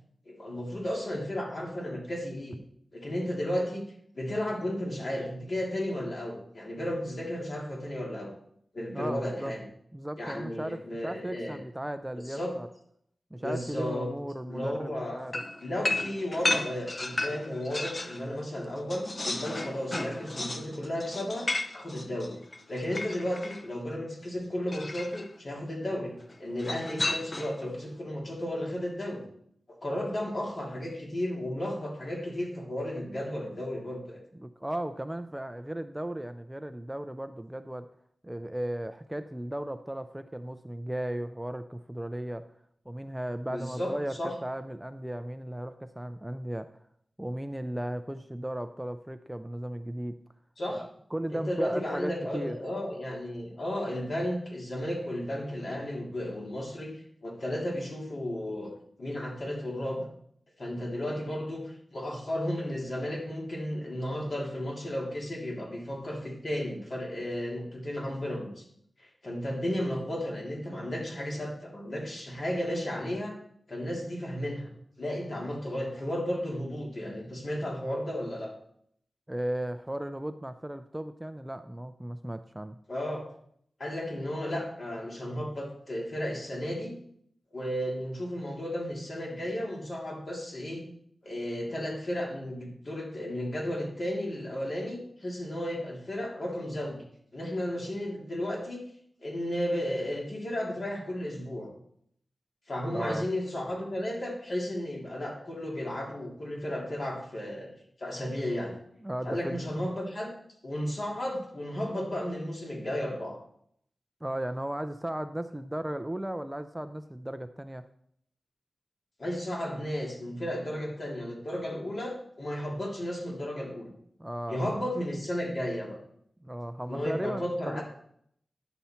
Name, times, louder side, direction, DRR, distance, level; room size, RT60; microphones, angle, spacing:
voice 1, 0.3-2.6 2.9-3.8 4.1-8.3 8.7-9.6 10.2-11.6 12.2-12.5 13.4-14.1 14.5-15.3 15.6-21.5 21.7-22.4 22.7-26.1 26.4-29.2 29.8-34.2 43.5-43.9 44.2-44.3 50.6-50.8 51.3-58.7 59.0-60.1 60.6-68.6 69.0-73.4 73.7-74.7 75.0-78.5 82.9-83.2 83.8-86.9 87.5-90.9 91.2-97.0 97.3-98.8 99.2-101.7 102.7-107.7 108.0-108.7 109.2-110.3 110.6-113.4 119.2-123.9 124.5-126.0 126.9-127.8, left 1 dB, 50° left, -2 dB, 2.7 m, -33 dB
voice 2, 8.9-9.5 9.9-12.7 13.3-15.4 34.3-37.9 38.2-42.4 42.9-46.7 47.2-50.2 50.7-52.6 79.3-82.8 102.9-103.3 109.0-109.9 114.2-117.9 124.2-124.8 126.4-127.8, right 1 dB, 10° right, 10 dB, 0.4 m, -36 dB
sound 1, 15.3-18.2 18.6-23.6 24.7-25.3 26.6-27.6, left 2 dB, 35° left, 0.8 m, -33 dB
10.5 x 6.9 x 4.3 m, 0.68 s
wide cardioid pair, 100°, 0 cm